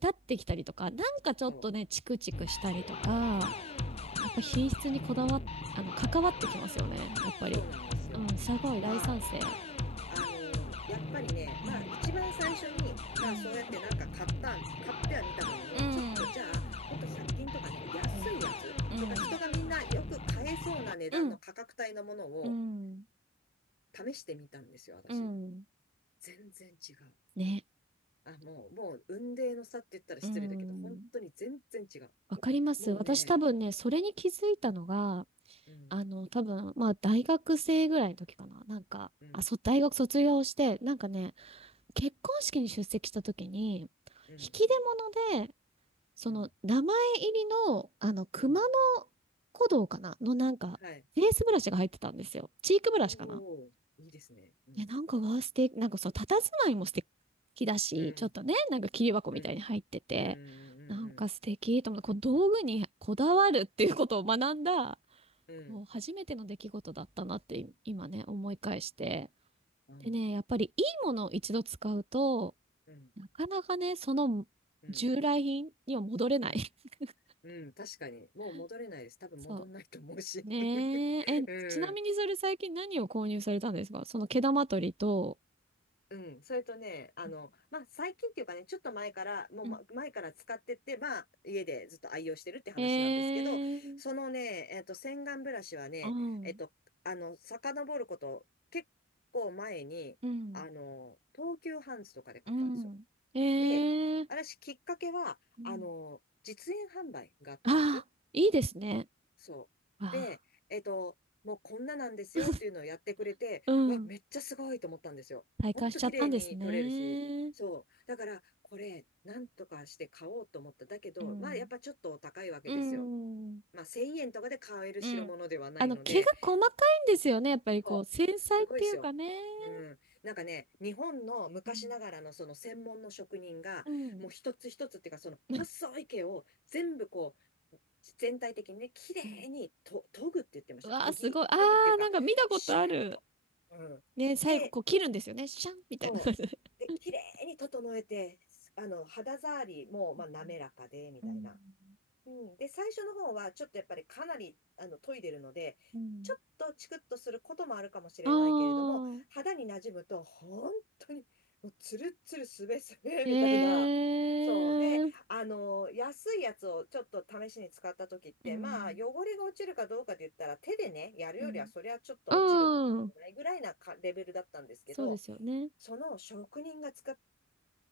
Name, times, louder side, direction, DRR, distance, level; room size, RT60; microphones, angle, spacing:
voice 1, 0.0-3.5 4.2-5.4 5.7-7.6 8.1-9.5 11.6-11.9 13.2-13.5 15.7-16.3 18.1-18.3 18.9-19.3 21.1-21.4 22.4-23.0 25.1-25.6 27.4-27.6 30.2-31.1 32.3-35.2 35.9-39.1 39.3-41.7 42.0-43.9 44.4-45.5 46.2-49.0 49.5-50.8 51.2-53.4 54.8-56.9 57.6-59.8 60.1-60.3 60.9-64.9 65.7-69.3 70.0-72.5 73.2-74.4 74.9-76.7 77.0-77.1 78.5-78.6 79.5-79.6 80.4-85.3 89.6-89.8 92.8-94.0 96.0-96.5 100.2-100.6 102.5-103.0 103.3-104.3 105.6-105.9 107.6-108.0 108.3-109.0 110.0-110.2 112.3-112.6 113.7-114.1 115.6-117.5 121.2-121.6 122.7-123.6 125.0-125.3 125.8-129.8 131.7-131.9 133.9-134.2 135.5-135.6 139.2-139.4 140.9-143.2 144.2-144.6 144.9-146.5 146.9-147.0 151.2-151.5 155.9-156.3 158.2-159.2 163.3-165.1 168.4-169.0 171.4-171.7 172.3-173.1 175.0-175.7, right 2 dB, 30° right, 1.2 m, -31 dB
sound 1, 2.3-21.0, left 3 dB, 30° left, 1.2 m, -37 dB
voice 2, 7.5-8.2 8.8-9.1 10.1-22.5 23.9-25.3 26.2-27.1 28.3-30.6 30.8-32.1 32.8-33.3 35.7-35.9 39.2-39.4 44.3-44.5 46.3-46.4 48.4-48.5 50.8-51.0 53.2-53.7 54.0-54.8 58.0-58.3 59.3-59.5 60.1-61.2 65.5-65.8 69.9-70.1 72.9-73.1 74.8-75.0 76.4-76.6 77.4-81.9 86.1-96.1 96.4-96.7 97.0-98.4 98.7-98.8 99.3-100.2 100.5-102.7 103.6-103.8 104.3-105.4 105.6-106.2 106.4-108.0 109.4-109.7 110.1-110.4 110.7-111.1 111.4-113.6 113.9-115.4 115.7-117.2 117.6-118.4 118.7-123.0 123.7-126.3 127.8-128.0 128.6-129.0 129.6-130.0 130.2-136.4 136.7-137.3 138.2-142.1 142.5-142.8 143.7-144.0 144.4-144.7 146.0-146.3 146.8-148.4 148.8-151.6 152.3-154.5 154.8-155.7 156.2-159.0 159.3-160.8 161.1-161.2 161.6-163.9 164.5-172.4 173.2-175.2 175.8-177.2, left 2 dB, 50° left, 5.8 m, -40 dB
open air
head